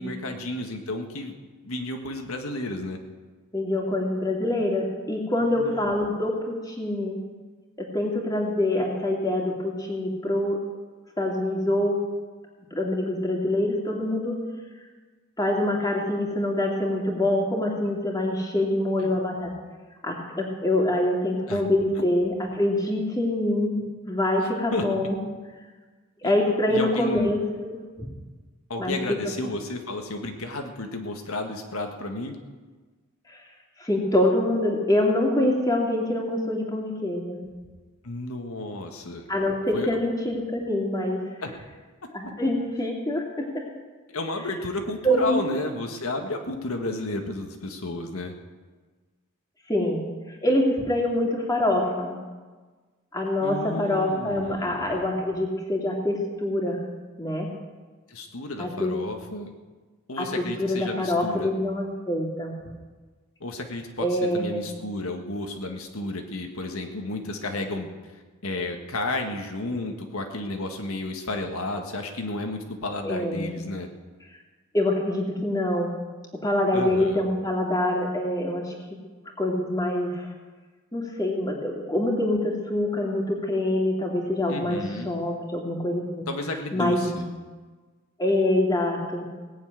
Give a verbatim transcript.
mercadinhos então que vendiam coisas brasileiras, né? Vendiam coisas brasileiras. E quando eu falo do poutine, eu tento trazer essa ideia do poutine para os Estados Unidos ou para os amigos brasileiros, todo mundo faz uma cara assim, isso não deve ser muito bom, como assim você vai encher de molho uma batata? Eu, aí eu tento convencer, acredite em mim, vai ficar bom. É isso pra mim no começo. Alguém agradeceu você? Fala assim, obrigado por ter mostrado esse prato pra mim? Sim, todo mundo. Eu não conheci alguém que não gostou de pão de queijo. Nossa. A não ser que tenha mentido pra mim, mas a princípio. É uma abertura cultural, né? Você abre a cultura brasileira para as outras pessoas, né? Sim. Eles estranham muito farofa. A nossa farofa, eu acredito que seja a textura, né? Textura da a farofa? Ou você acredita que seja a mistura? Eles não aceitam. Ou você acredita que pode é... ser também a mistura, o gosto da mistura, que, por exemplo, muitas carregam é, carne junto com aquele negócio meio esfarelado. Você acha que não é muito do paladar é... deles, né? Eu acredito que não. O paladar uhum. deles é um paladar, é, eu acho que coisas mais, não sei, mas como tem muito açúcar, muito creme, talvez seja algo uhum. mais soft, alguma coisa assim. Talvez aquele mas, doce. É, exato.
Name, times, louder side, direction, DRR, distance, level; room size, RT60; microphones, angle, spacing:
voice 1, 0.0-1.3 1.6-3.0 5.4-5.9 19.0-19.2 21.5-21.6 24.4-24.8 26.2-26.3 26.7-27.3 28.7-32.4 38.0-39.2 39.7-40.0 41.4-41.5 44.1-48.3 53.4-54.9 58.1-59.5 60.1-61.5 63.4-73.9 76.7-77.3 84.5-85.1 86.3-87.2, left 2 dB, 85° left, 4 dB, 1.6 m, -32 dB
voice 2, 3.5-7.2 7.8-10.6 11.2-12.0 12.7-14.4 15.4-19.5 20.0-23.8 24.1-25.2 26.2-27.8 28.8-29.0 29.2-29.3 33.8-37.4 39.3-41.2 42.1-43.6 45.0-45.4 49.7-50.0 50.4-52.2 53.1-56.8 57.2-57.5 58.6-59.0 60.2-62.5 64.0-64.6 73.0-73.5 74.7-75.9 76.4-78.7 79.4-80.3 80.9-84.8 85.0-86.2 86.7-87.2 88.2-89.2, left 1 dB, 15° left, -1 dB, 2.5 m, -25 dB
18.0 x 7.3 x 9.0 m, 1.3 s
head